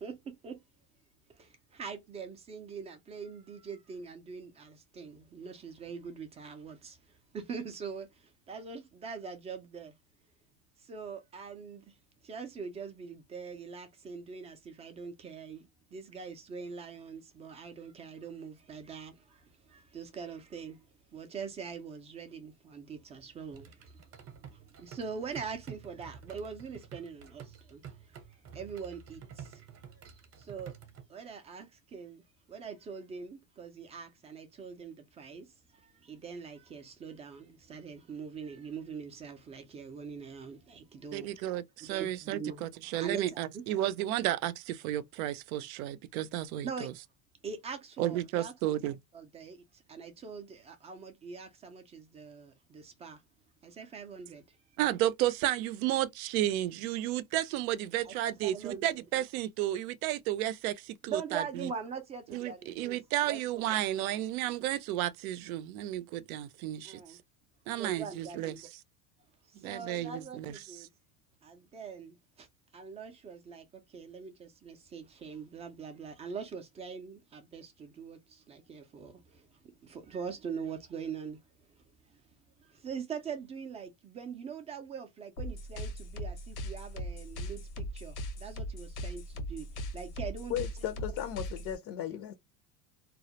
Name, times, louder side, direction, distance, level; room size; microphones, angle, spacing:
voice 1, 0.0-0.6 1.3-9.9 10.8-12.0 12.2-24.0 24.4-27.8 28.3-29.6 30.4-30.7 31.1-32.2 32.5-41.5 41.8-43.6 46.6-46.9 47.4-48.8 49.1-53.2 53.6-54.6 58.0-59.0 61.0-63.0 63.3-63.4 63.7-63.8 66.8-67.2 67.7-68.7 69.5-70.9 71.4-72.5 72.7-81.4 81.7-81.8 82.1-82.2 82.6-89.7 89.9-90.7 91.0-91.1, right 6 dB, 15° right, 0.3 m, -43 dB
sound 1, 23.5-31.0, right 7 dB, 35° right, 0.7 m, -50 dB
voice 2, 41.1-46.9 48.0-49.0 54.8-61.7 62.3-67.2 67.7-68.6 69.6-70.6, right 13 dB, 85° right, 0.5 m, -32 dB
sound 2, 85.4-91.8, equal, 90° left, 1.1 m, -39 dB
voice 3, 90.5-92.3, left 11 dB, 55° left, 0.6 m, -36 dB
2.3 x 2.0 x 2.7 m
supercardioid pair, 125°, 41 cm